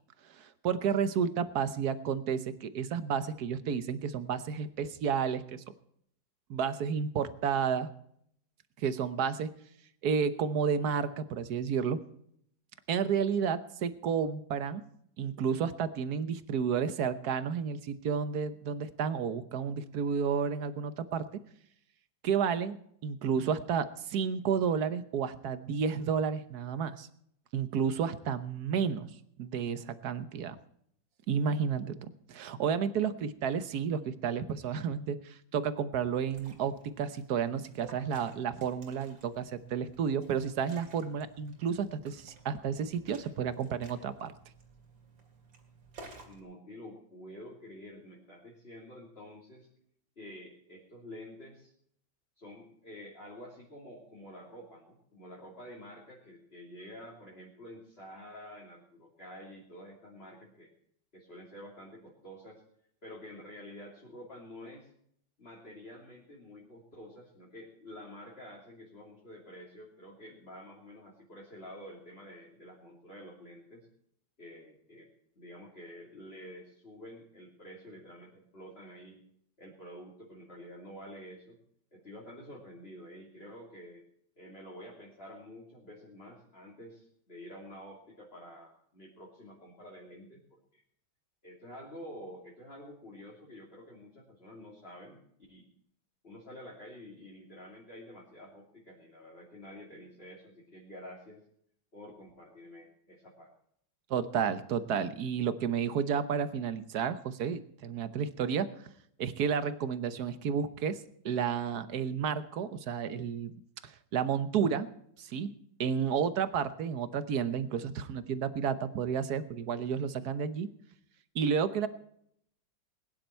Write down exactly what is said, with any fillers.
Porque resulta, pasa y acontece que esas bases que ellos te dicen que son bases especiales, que son bases importadas, que son bases eh, como de marca, por así decirlo, en realidad se compran, incluso hasta tienen distribuidores cercanos en el sitio donde, donde están o buscan un distribuidor en alguna otra parte, que valen incluso hasta cinco dólares o hasta diez dólares nada más, incluso hasta menos de esa cantidad. Imagínate tú. Obviamente los cristales sí, los cristales pues obviamente toca comprarlo en ópticas si todavía no siquiera sabes la, la fórmula y toca hacerte el estudio, pero si sabes la fórmula, incluso hasta, este, hasta ese sitio se podría comprar en otra parte. No te lo puedo creer, me estás diciendo entonces que estos lentes son eh, algo así como, como la ropa, ¿no? Como la ropa de marca que, que llega, por ejemplo, en Zara, en Arturo Calle y todas estas marcas que, que suelen ser bastante costosas, pero que en realidad su ropa no es materialmente muy costosa, sino que la marca hace que suba mucho de precio. Creo que va más o menos así por ese lado el tema de, de las monturas de los lentes, que, que digamos que le suben el precio, literalmente explotan ahí el producto, pero en realidad no vale eso. Estoy bastante sorprendido ¿eh? y creo que eh, me lo voy a pensar muchas veces más antes de ir a una óptica para mi próxima compra de lentes, porque esto es algo, esto es algo curioso que yo creo que muchas personas no saben, y uno sale a la calle y, y literalmente hay demasiadas ópticas y la verdad es que nadie te dice eso, así que gracias por compartirme esa parte. Total, total. Y lo que me dijo ya para finalizar, José, terminate la historia, es que la recomendación es que busques la, el marco, o sea, el, la montura, ¿sí? En otra parte, en otra tienda, incluso hasta una tienda pirata podría ser, porque igual ellos lo sacan de allí, y luego que la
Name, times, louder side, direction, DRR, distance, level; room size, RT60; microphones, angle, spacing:
voice 1, 0.3-5.6 6.5-7.9 8.8-9.5 10.0-12.0 12.9-14.8 15.2-21.2 22.2-22.8 23.0-27.1 27.5-29.1 29.4-30.6 31.3-32.0 32.3-44.3 104.1-108.7 109.2-111.0 111.2-113.5 113.8-114.9 115.2-115.5 115.8-120.7 121.3-121.9, right 7 dB, 60° right, 12 dB, 1.3 m, -31 dB
Liquid, 36.1-46.4, right 3 dB, 80° right, 3.0 m, -55 dB
voice 2, 46.2-49.7 50.2-51.7 52.4-60.7 61.1-62.6 63.0-64.9 65.4-73.9 74.4-75.1 75.3-79.2 79.6-81.6 81.9-84.0 84.4-90.8 91.4-95.2 95.5-95.7 96.2-101.4 101.9-103.5, equal, 30° left, -4 dB, 3.0 m, -49 dB
21.0 x 10.5 x 4.4 m, 0.69 s
omnidirectional pair, 2.1 m